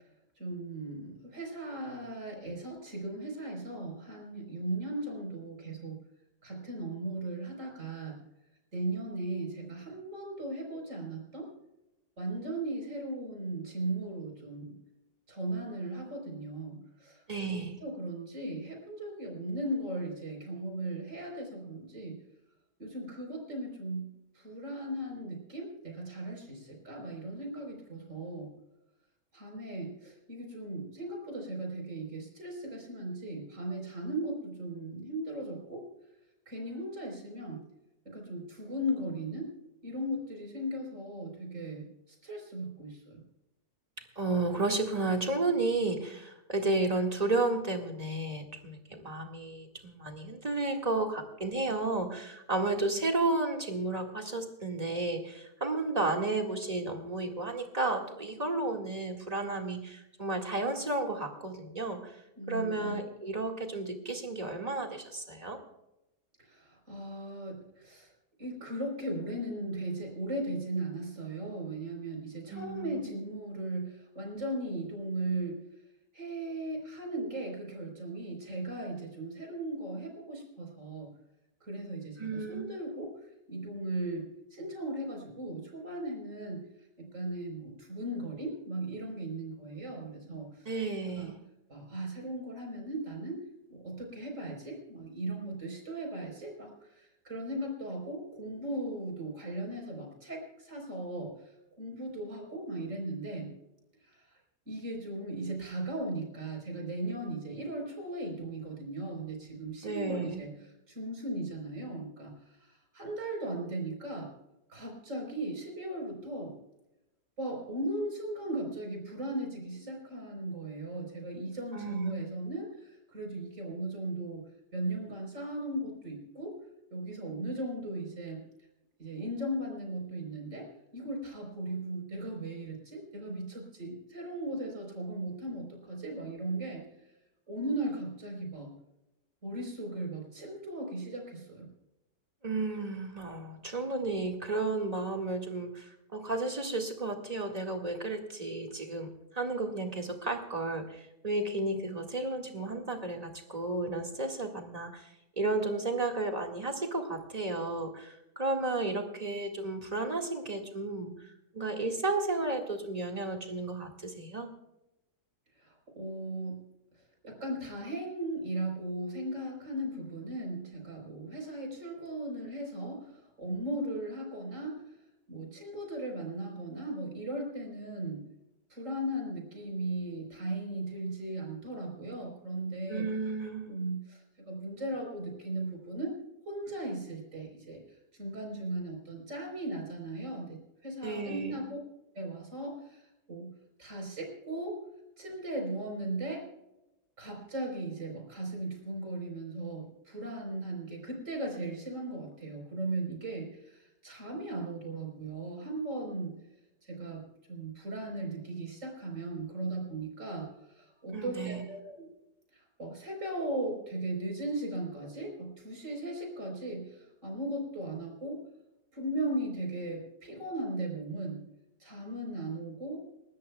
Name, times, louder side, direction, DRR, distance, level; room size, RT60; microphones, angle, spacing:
voice 1, 0.4-6.0 6.4-8.2 8.7-11.5 12.2-14.8 15.3-17.2 17.5-22.2 22.8-28.5 29.3-35.9 36.5-37.6 38.0-39.5 39.8-43.2 62.4-63.0 66.4-68.1 68.4-75.6 76.1-81.1 81.6-83.1 83.5-86.6 87.0-90.7 91.2-91.3 91.7-93.4 93.7-96.7 97.0-103.5 104.1-104.2 104.7-112.3 112.6-114.3 114.7-116.6 117.4-124.4 124.7-126.6 126.9-128.4 129.0-136.8 137.5-138.7 139.4-141.7 165.6-166.6 167.2-174.8 175.3-178.2 178.7-183.1 183.7-186.1 186.5-187.8 188.1-191.8 192.1-193.0 193.3-193.5 193.8-194.8 195.2-196.4 197.2-206.4 206.8-207.2 207.5-212.1 212.5-218.4 218.9-221.4 221.8-223.1, right 1 dB, 50° right, 1 dB, 4.5 m, -37 dB
voice 2, 17.3-17.8 44.2-62.2 62.5-65.6 72.5-73.0 82.2-82.7 90.7-91.4 109.8-110.4 121.7-122.2 142.4-155.1 155.4-161.1 161.5-164.5 182.9-183.8 191.0-191.6 211.1-211.6, right 2 dB, 25° right, 3 dB, 1.9 m, -33 dB
29.0 x 13.0 x 2.3 m, 0.91 s
omnidirectional pair, 1.7 m